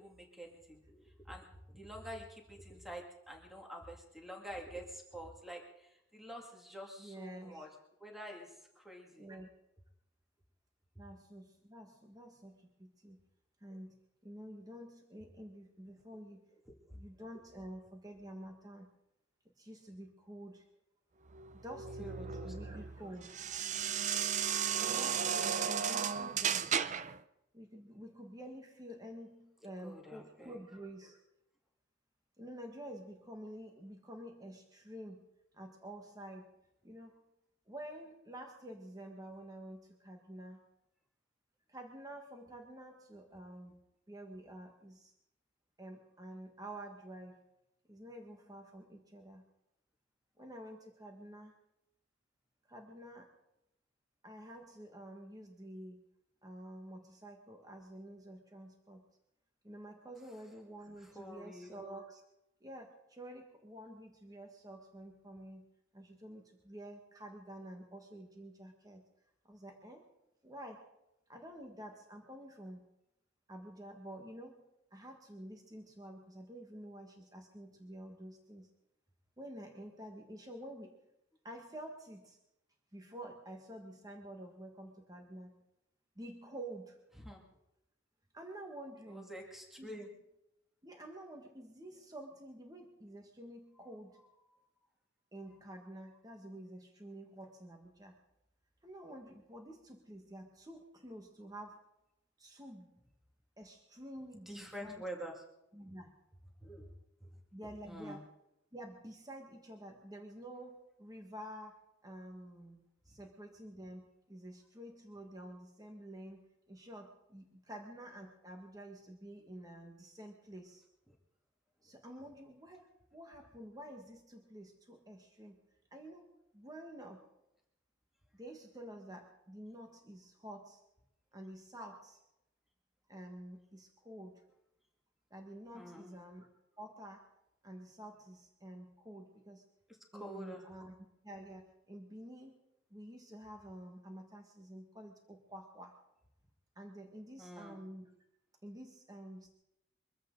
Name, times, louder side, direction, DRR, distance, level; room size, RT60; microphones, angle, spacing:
voice 1, 0.0-7.7 8.0-9.3 16.9-17.0 22.0-22.9 29.8-30.6 61.0-61.8 87.2-87.4 89.1-90.1 104.5-105.4 106.6-106.9 107.2-107.3 107.8-108.2 121.1-121.2 135.7-136.1 140.1-140.6 147.4-147.8, equal, ahead, 0 dB, 2.1 m, -48 dB
voice 2, 7.0-7.7 9.2-9.5 11.0-13.2 13.6-13.9 14.2-16.4 16.9-18.9 19.6-20.7 21.5-23.4 24.8-26.9 27.5-31.2 32.4-35.2 35.5-36.5 36.8-37.2 37.7-40.6 41.7-43.8 44.1-45.1 45.8-47.4 47.9-49.4 50.4-51.5 52.7-53.3 54.2-56.0 56.4-59.0 59.6-62.2 62.6-65.6 65.9-69.0 69.4-70.0 70.4-70.8 71.3-72.8 73.5-74.6 74.9-78.7 79.4-81.0 81.4-82.4 82.9-85.5 86.1-87.0 88.3-89.3 89.8-90.0 90.8-94.2 95.3-98.2 98.8-101.8 102.4-102.9 103.6-105.0 105.7-106.1 107.5-108.3 108.7-116.4 116.7-120.8 121.8-122.9 123.1-125.6 125.9-126.2 126.5-127.2 128.3-130.8 131.3-132.2 133.1-134.4 135.3-136.5 136.8-137.2 137.6-139.6 140.1-140.9 141.2-142.5 142.9-146.0 146.7-148.2 148.6-149.5, right 1 dB, 20° right, 2 dB, 1.5 m, -49 dB
sound 1, 21.3-27.2, right 7 dB, 35° right, 0.5 m, -35 dB
23.5 x 15.0 x 3.9 m, 0.86 s
head